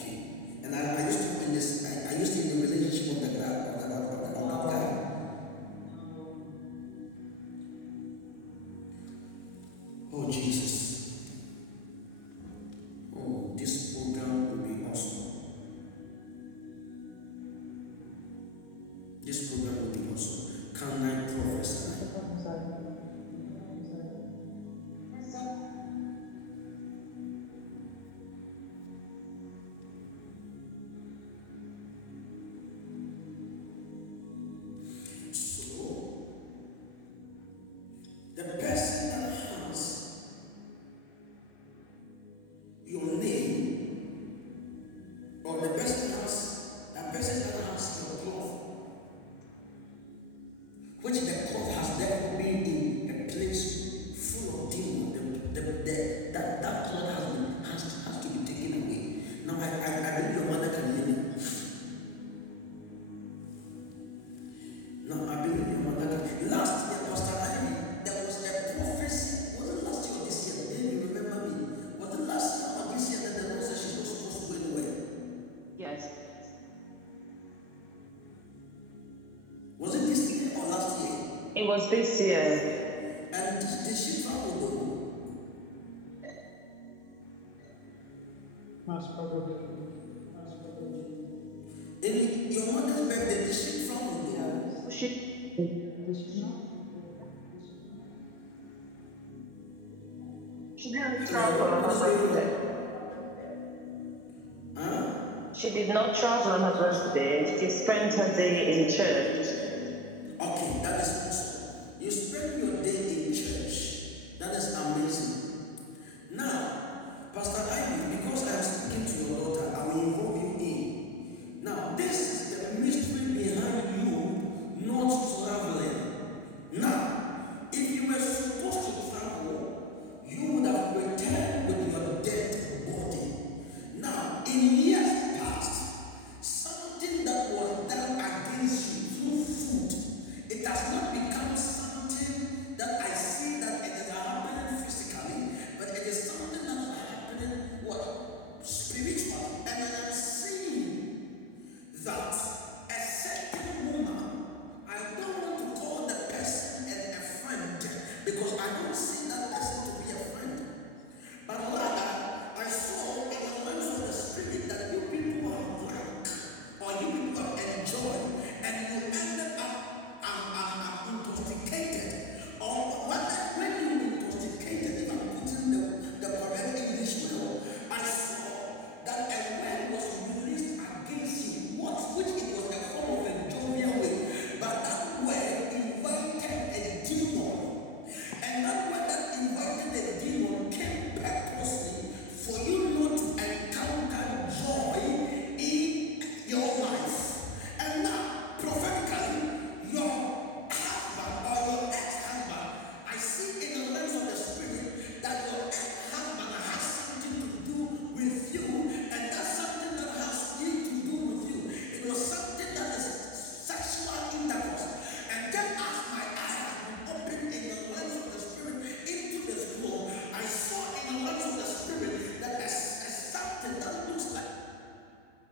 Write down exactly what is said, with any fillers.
And I, I used to in this I, I used to in the relationship of the of the, of the, of the guy. Oh Jesus. Oh, this program will be awesome. This program will be awesome. Can I prophesy? The person that has your name, or the person that has that person that has your cloth, which the cloth has therefore been in a place full of demons, the, the, the, that that cloth has, been, has, has to be taken away. Now I, I, I believe your mother can hear me. Now I believe your mother can. Last year, Pastor Ivy, there was a prophecy. Was it last year or this year? Then you remember me. Was it last year or this year that the Lord said she's not supposed to go anywhere? Yes. Was it this year or last year? It was this year. And did, did she travel though? Most probably. Most probably. In your mother's birthday, did she travel though? Yes. She did she not? She didn't travel on her birthday. Huh? She did not travel on her birthday. She spent her day in church. Okay, that is awesome. You spend your day in church. That is amazing. Now, Pastor Ivy, because I am speaking to your daughter, I will involve you in. Now, this is the mystery behind you not traveling. Now, if you were supposed to travel, you would have returned with your dead body. Now, in years past, something that was done against you through food, it has not become something that I see that it is happening physically, but it is something that is happening what? Spiritually. And I am seeing that a certain woman, I don't want to call the person a, a friend because I don't see that person to be a friend. But rather, I saw in the realms of the spirit that you people have drank or you people have enjoyed and you ended up um, um, um, intoxicated. Or whether when you intoxicated, if I'm putting the, the correct English word, I saw that a word was released against you, what, which it was a form of a jovial way, but that word invited a demon. And that word that invited a demon came purposely for you not to encounter joy in your life. And now, prophetically, your husband or your ex-husband, I see in the lens of the spirit that your ex-husband has something to do with you, and that's something that has nothing to do with you. It was something that is sexual intercourse. And then as my eye has been opened in the lens of the spirit into the scroll, I saw in the lens of the spirit that there's, there's something that looks like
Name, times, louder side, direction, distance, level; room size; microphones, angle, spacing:
voice 1, 0.6-3.5 3.9-4.0 4.4-4.9 10.1-10.6 13.2-13.3 13.6-14.4 14.6-14.7 19.3-19.9 20.8-21.5 35.8-35.9 38.6-38.8 39.8-39.9 42.9-43.6 45.4-46.4 47.1-47.7 48.3-48.4 51.5-52.1 52.4-52.8 53.3-53.6 54.3-55.0 55.8-56.0 56.6-57.2 58.6-58.8 59.4-61.1 65.3-66.7 67.1-67.6 68.2-68.3 68.7-70.0 70.3-70.4 70.7-71.6 72.1-72.5 72.9-73.7 74.5-74.8 79.8-80.9 82.3-82.4 83.3-83.5 83.9-84.8 92.0-93.6 93.9-94.4 101.3-102.4 104.8-105.0 107.5-107.6 108.5-109.7 110.4-111.1 112.0-113.9 114.4-115.3 116.3-116.6 117.4-120.8 121.6-122.2 122.6-124.3 124.7-125.9 126.7-127.0 127.7-128.3 128.6-128.8 129.1-129.6 130.3-132.4 132.9-133.1 133.9-135.1 135.4-135.5 137.0-139.3 139.6-139.8 140.6-141.0 141.3-141.6 142.1-142.4 142.8-143.1 143.4-143.7 144.1-144.3 145.1-145.4 145.9-146.0 146.5-146.7 147.9-148.0 148.7-149.1 149.7-150.1 150.7-150.9 152.1-152.2 152.9-153.0 153.2-153.3 153.8-154.1 154.9-156.0 156.3-156.5 157.4-157.6 158.4-159.0 160.4-160.5 161.5-162.2 162.6-163.8 164.4-164.6 164.9-165.6 166.8-167.1 167.3-168.2 168.6-169.2 169.6-169.7 170.2-171.2 171.7-171.8 172.6-173.2 173.6-174.1 174.7-174.8 175.1-175.2 175.5-175.8 176.5-177.5 177.9-178.1 179.1-179.8 180.5-180.6 181.1-181.3 181.7-182.2 182.5-182.6 182.9-183.2 183.5-186.8 187.1-187.5 188.4-189.7 190.2-190.5 190.8-190.9 191.5-191.7 192.5-193.1 193.4-195.1 195.6-195.9 196.5-197.1 197.8-198.2 198.6-199.4 199.8-200.2 200.7-202.6 203.1-203.2 203.6-204.3 205.2-205.6 206.1-206.8 207.2-207.3 207.7-207.8 208.1-208.3 208.5-208.8 209.1-209.4 210.2-210.3 210.6-210.7 211.1-211.3 212.0-212.2 212.7-213.0 213.8-214.8 215.3-216.6 217.3-217.4 217.9-218.1 219.1-219.2 219.8-220.0 220.3-221.4 221.9-222.1 222.6-222.8 223.3-223.4 223.8-224.0 224.3-224.4, left 3 dB, 35° left, 4.4 m, -31 dB
voice 2, 4.2-5.1 21.9-22.7 88.9-89.8 94.2-94.9 96.0-96.6 97.0-97.1 153.5-153.8 159.4-160.0 163.3-163.5 188.3-188.4, left 5 dB, 55° left, 2.1 m, -38 dB
voice 3, 81.5-82.6 86.2-86.3 94.9-95.1 95.6-95.7 100.8-102.4 105.5-109.2, right 1 dB, 5° right, 0.9 m, -27 dB
16.0 x 9.5 x 7.1 m
hypercardioid pair, 135°, 31 cm